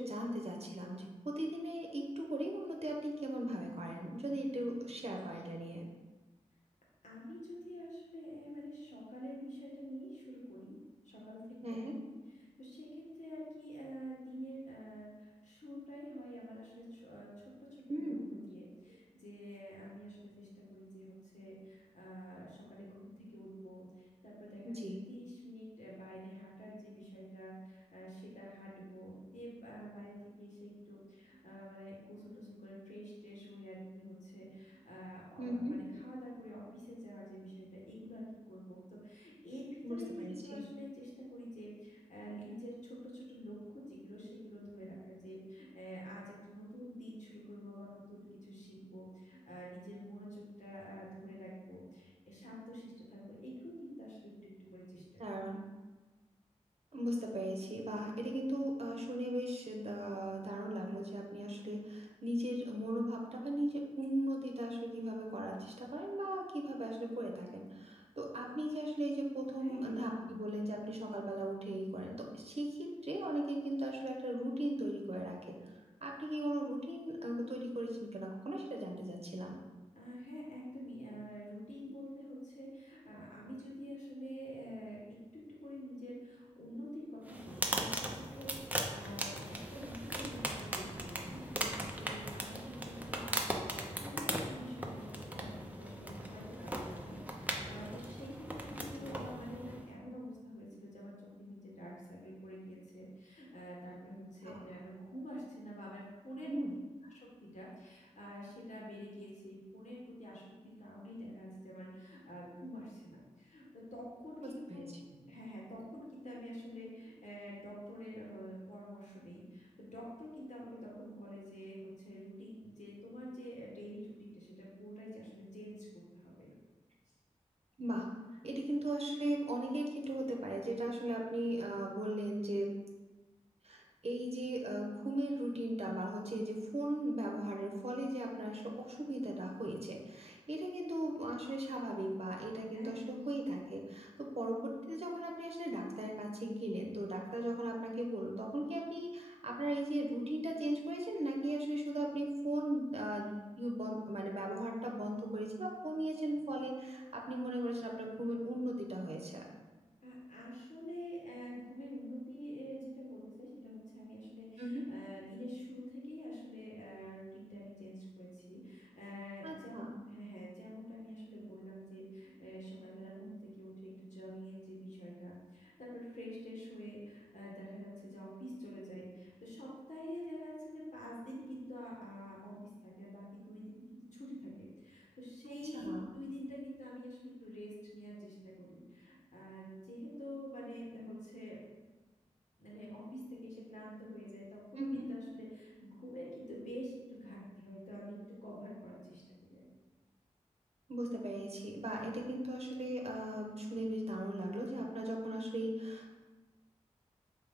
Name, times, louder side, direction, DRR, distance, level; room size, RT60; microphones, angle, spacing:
voice 1, 0.0-5.9 11.6-11.9 17.9-18.2 24.6-25.0 35.4-35.7 39.8-40.6 55.2-55.6 56.9-75.5 76.0-79.6 104.4-104.7 106.4-106.7 114.7-114.8 127.8-128.1 128.4-132.7 133.6-159.4 164.6-164.8 169.4-170.0 185.7-186.0 194.8-195.1 200.9-206.1, right 1 dB, 60° right, 1 dB, 0.9 m, -38 dB
voice 2, 7.0-10.8 11.0-17.3 17.6-55.0 69.6-70.3 79.9-85.0 85.3-106.7 107.0-114.9 115.3-126.5 142.7-143.2 160.0-191.6 192.6-199.2 199.5-199.6, equal, 75° left, -4 dB, 1.4 m, -48 dB
sound 1, 87.3-99.9, right 1 dB, 10° right, 0.6 m, -39 dB
4.7 x 3.0 x 3.5 m, 1.2 s
cardioid pair, 45°, 12 cm